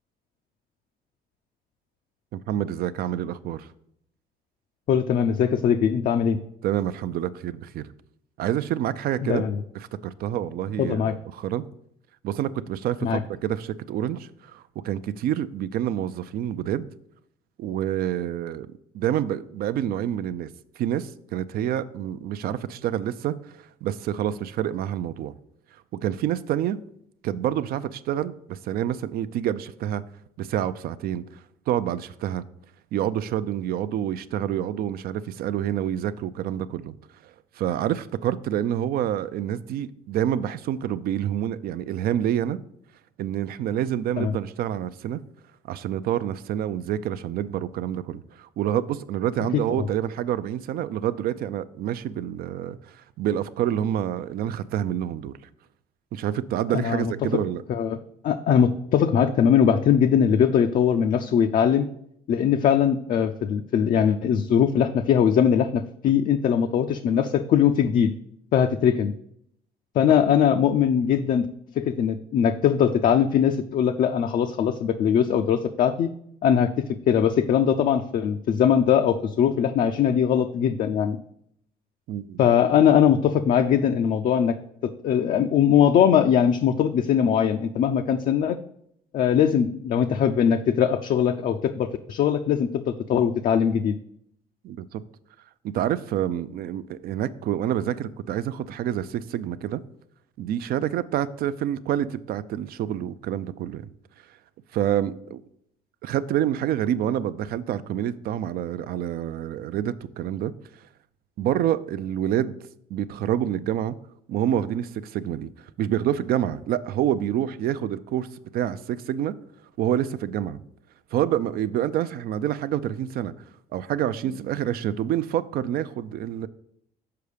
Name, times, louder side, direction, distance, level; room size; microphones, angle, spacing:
voice 1, 2.3-3.7 6.6-7.8 8.4-9.4 10.0-11.6 12.2-16.9 17.6-18.7 18.9-20.5 20.8-23.4 23.8-25.3 26.0-26.8 27.2-30.0 30.4-31.2 31.7-32.4 32.9-36.9 37.6-42.6 43.2-45.2 45.7-52.8 53.2-55.3 56.1-57.6 82.1-82.4 94.6-95.0 95.6-99.8 100.4-103.9 104.7-105.4 106.0-110.5 111.4-112.6 112.9-113.9 114.3-115.5 115.8-118.3 118.5-119.3 119.8-120.6 121.1-123.3 123.7-126.5, right 11 dB, 65° right, 0.4 m, -27 dB
voice 2, 4.9-6.4 9.2-9.6 10.8-11.1 13.0-13.2 44.2-44.3 49.8-49.9 56.7-57.4 57.7-58.0 58.2-61.9 62.3-68.1 68.5-69.1 70.0-71.5 71.8-76.1 76.4-76.7 77.1-81.2 82.4-84.6 85.0-88.6 89.1-94.0, left 8 dB, 50° left, 0.4 m, -21 dB
6.8 x 4.7 x 5.0 m
cardioid pair, 110°, 17 cm